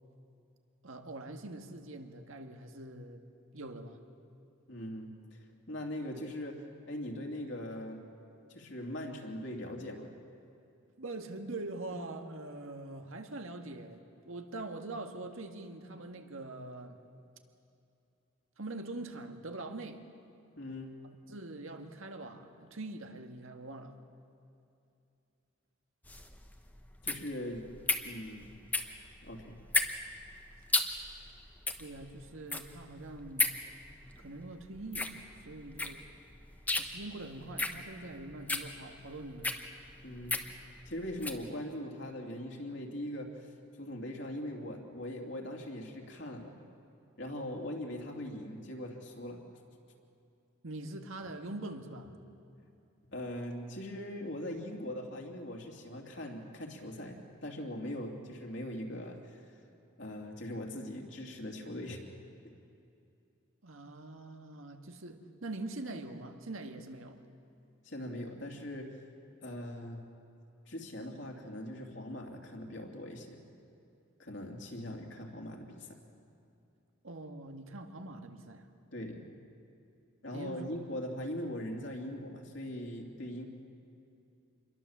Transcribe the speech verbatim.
呃，偶然性的事件的概率还是有的嘛。嗯，那那个就是，哎，你对那个就是曼城队了解吗？曼城队的话，呃，还算了解。我但我知道说最近他们那个他们那个中场德布劳内嗯，是要离开了吧？退役的还是离开？我忘了。就是嗯，OK，对呀、就是他好像可能要退役了，所以就时间过得很快，他都在曼城都好好多年了。嗯，其实为什么我关注他的原因，是因为第一个足总杯上，因为我我也我当时也是看了，然后我以为他会赢，结果他输了。你是他的拥趸是吧？呃，其实我在英国的话，因为我是喜欢看看球赛，但是我没有就是没有一个呃，就是我自己支持的球队。啊，就是那您现在有吗？现在也是没有。现在没有，但是呃，之前的话可能就是皇马的看的比较多一些，可能倾向于看皇马的比赛。哦，你看皇马的比赛啊？对，然后也就是说，英国的话，因为我人在英国嘛，所以对英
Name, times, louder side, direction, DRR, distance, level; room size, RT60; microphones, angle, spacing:
voice 1, 0.8-3.2 3.5-4.0 11.0-17.0 18.6-20.1 21.3-24.0 31.8-33.5 34.2-36.1 36.8-39.6 50.6-52.1 63.6-67.2 77.0-78.7 80.3-80.7, right 2 dB, 80° right, 5 dB, 1.8 m, -43 dB
voice 2, 4.7-5.4 5.7-6.6 6.9-8.0 8.5-10.1 20.6-20.9 27.0-27.7 28.0-28.5 29.2-29.6 29.9-30.0 40.0-40.5 40.8-43.3 43.8-46.6 47.2-49.4 53.1-59.4 60.0-62.0 67.8-68.9 69.4-70.0 70.7-73.4 74.2-75.9 78.9-79.2 80.2-83.4, left 1 dB, 60° left, 1 dB, 2.9 m, -41 dB
sound 1, 26.0-41.5, left 2 dB, 10° left, 1.0 m, -35 dB
27.5 x 22.0 x 7.4 m, 2.7 s
head